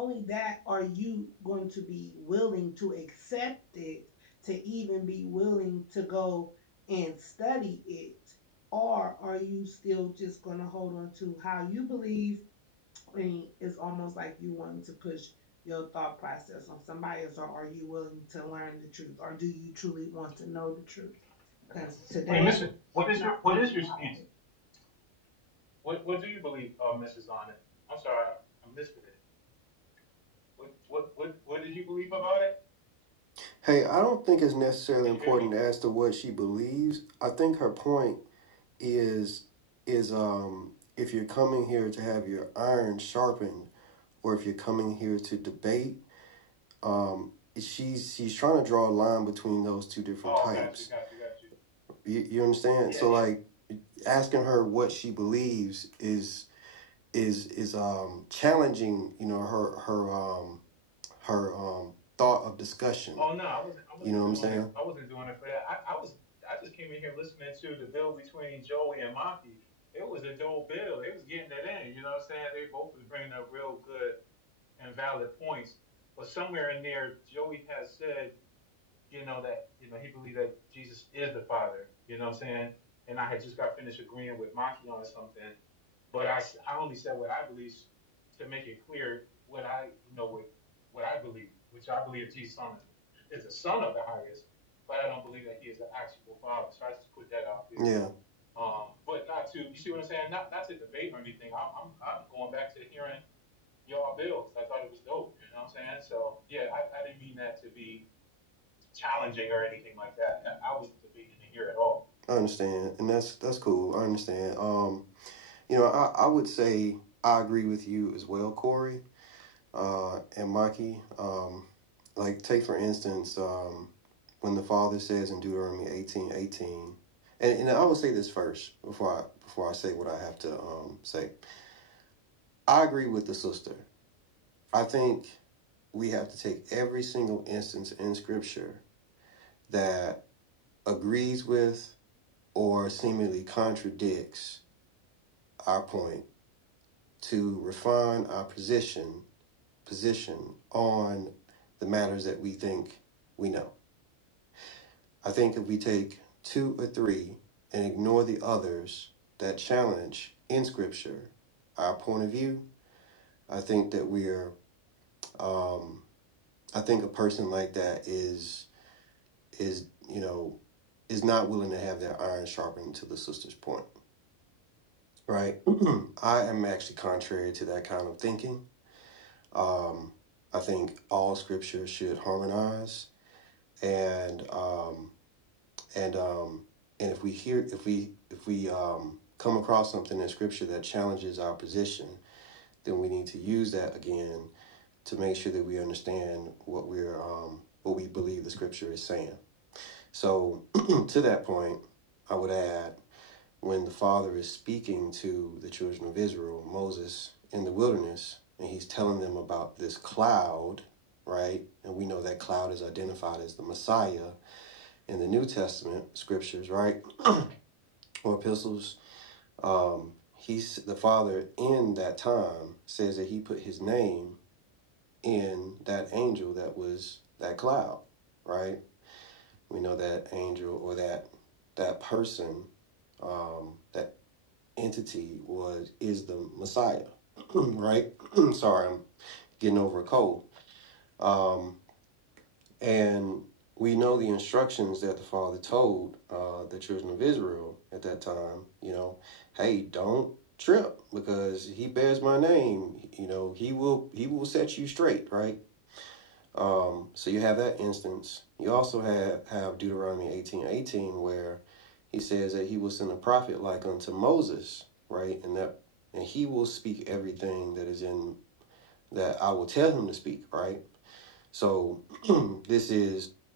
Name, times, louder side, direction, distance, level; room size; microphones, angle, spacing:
voice 1, 0.0-6.5 6.9-8.1 8.7-12.4 13.1-15.3 15.7-21.1 21.7-22.6 23.2-23.6, left 4 dB, 65° left, 1.1 m, -35 dB
voice 2, 21.8-22.7 22.9-24.1 25.8-27.5 27.9-28.3 28.6-28.9 30.6-32.5 35.2-35.4 50.2-51.3 52.9-53.3 63.2-66.1 66.4-69.6 69.9-74.1 74.8-75.6 76.2-78.3 79.1-82.7 83.1-85.5 86.1-87.8 88.4-89.2 89.5-90.4 90.9-91.5 91.8-92.8 93.3-94.4 94.9-96.1 96.4-96.9 97.3-97.9 98.5-100.6 100.9-103.2 103.9-108.0 108.9-110.9 111.1-112.0, left 1 dB, 40° left, 1.3 m, -35 dB
voice 3, 33.4-38.2 38.8-39.4 39.9-40.7 41.0-43.9 44.2-46.4 46.8-47.3 47.6-50.9 52.0-53.4 53.7-56.9 57.1-60.6 61.2-61.9 62.2-63.2 64.0-64.7 97.8-98.1 112.3-121.6 122.2-123.9 124.4-126.9 127.4-131.8 132.7-133.8 134.7-135.4 135.9-138.8 139.7-140.2 140.9-141.9 142.5-144.6 145.6-146.2 147.2-149.2 149.9-151.3 151.8-153.0 153.4-153.7 154.5-154.9 155.2-156.1 156.4-157.4 157.7-159.1 159.4-161.3 161.8-162.6 163.5-164.5 165.4-166.0 166.7-168.6 169.5-170.5 171.1-173.8 175.3-178.6 178.9-180.1 180.5-183.1 183.3-183.4 183.8-185.1 185.9-186.6 187.0-194.8 195.1-199.4 199.7-201.8 202.3-210.8 211.3-217.6 218.2-220.1 220.4-224.4 225.2-228.0 228.5-228.8 229.1-229.4 229.7-231.2 231.8-232.7 233.2-234.1 234.8-237.1 237.5-240.4 240.7-241.7 242.8-243.4 243.8-250.3 250.6-255.6 255.9-264.8 265.1-265.7 266.1-268.4 269.1-273.3, right 5 dB, 60° right, 0.9 m, -30 dB
5.7 x 2.5 x 3.3 m
omnidirectional pair, 1.4 m